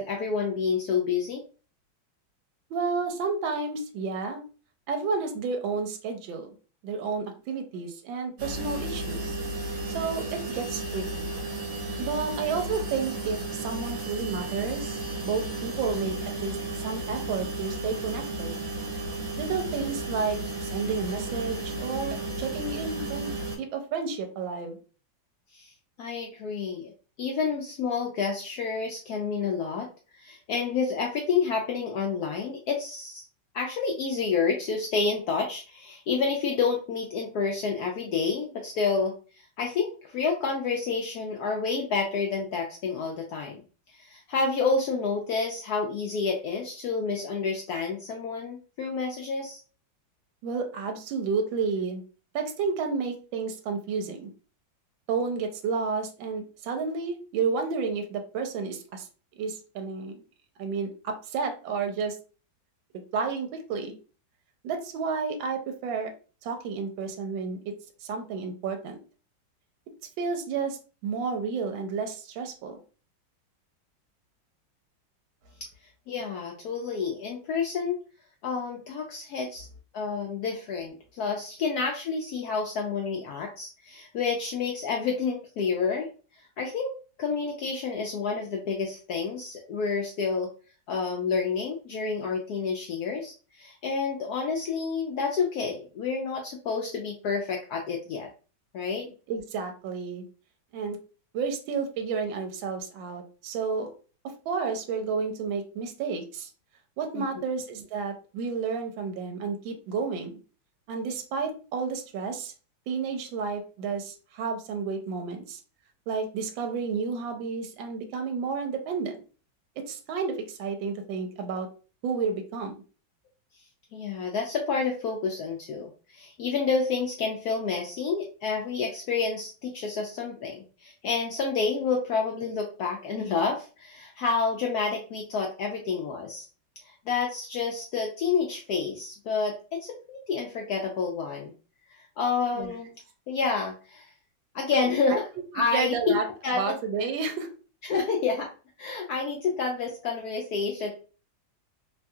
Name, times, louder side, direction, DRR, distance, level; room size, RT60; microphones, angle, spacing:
voice 1, 0.0-1.4 25.5-25.7 26.0-26.9 27.2-29.9 30.2-33.2 33.5-39.1 39.6-43.6 44.0-49.6 76.1-78.0 78.4-79.7 79.9-86.1 86.6-90.5 90.9-98.3 98.7-99.1 107.1-107.2 123.9-136.5 137.1-141.5 141.9-142.9 143.3-144.0 144.5-145.2 145.5-146.2 146.4-146.7 147.9-148.5 148.8-150.9, left 5 dB, 80° left, 0 dB, 0.8 m, -29 dB
voice 2, 2.7-4.4 4.9-6.5 6.8-9.4 9.8-11.3 12.0-18.6 19.4-23.3 23.6-24.8 50.4-52.0 52.3-54.3 55.1-59.1 59.4-60.2 60.6-62.2 63.1-63.9 64.6-66.1 66.4-67.7 68.0-69.0 70.2-70.8 71.0-72.8 99.3-100.2 100.7-101.0 101.3-103.9 104.5-106.5 107.0-110.4 110.9-112.5 112.9-115.6 116.1-119.2 119.8-121.7 122.0-122.8 142.5-142.7 145.7-146.3 146.5-147.5, right 5 dB, 80° right, 4 dB, 1.3 m, -31 dB
sound 1, 8.4-23.6, right 2 dB, 50° right, 1.3 m, -33 dB
3.2 x 2.3 x 2.6 m, 0.36 s
omnidirectional pair, 2.1 m